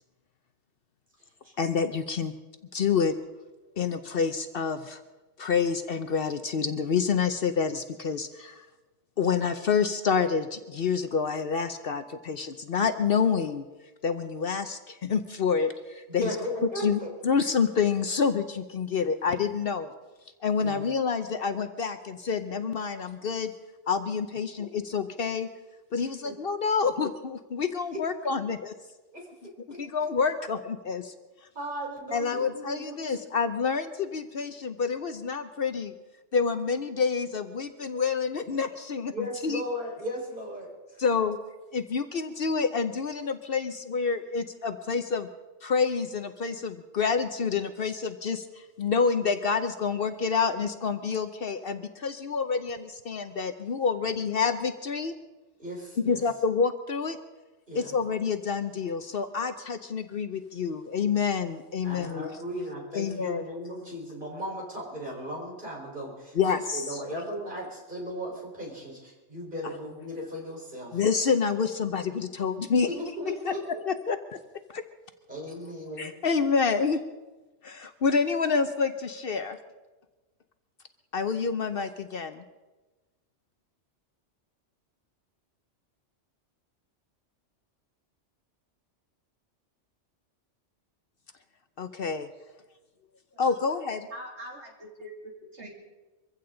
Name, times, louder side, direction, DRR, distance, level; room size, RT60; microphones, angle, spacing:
voice 1, 1.6-2.3 2.7-3.2 3.8-5.0 5.4-8.7 9.2-16.4 16.8-19.9 20.4-23.5 23.9-25.5 25.9-28.7 29.8-31.5 32.1-35.9 36.3-39.6 41.0-41.4 41.7-45.3 45.6-55.1 56.0-57.2 57.7-62.3 62.9-63.4 66.3-67.0 70.9-72.9 73.5-73.6 73.9-74.4 74.7-74.8 76.0-77.0 77.6-79.6 81.1-82.4 91.8-92.3 93.4-94.1, left 5 dB, 55° left, 9 dB, 0.9 m, -28 dB
voice 2, 16.2-17.1 20.6-20.8 25.9-26.3 27.9-28.0 29.1-30.1 31.5-33.3 39.1-41.0 55.6-56.2 57.7-57.9 61.8-71.0 72.9-73.6 75.3-76.1, equal, 45° right, -1 dB, 4.5 m, -37 dB
voice 3, 94.1-95.7, equal, 65° right, -1 dB, 2.7 m, -43 dB
23.5 x 15.5 x 3.8 m, 1.2 s
omnidirectional pair, 1.2 m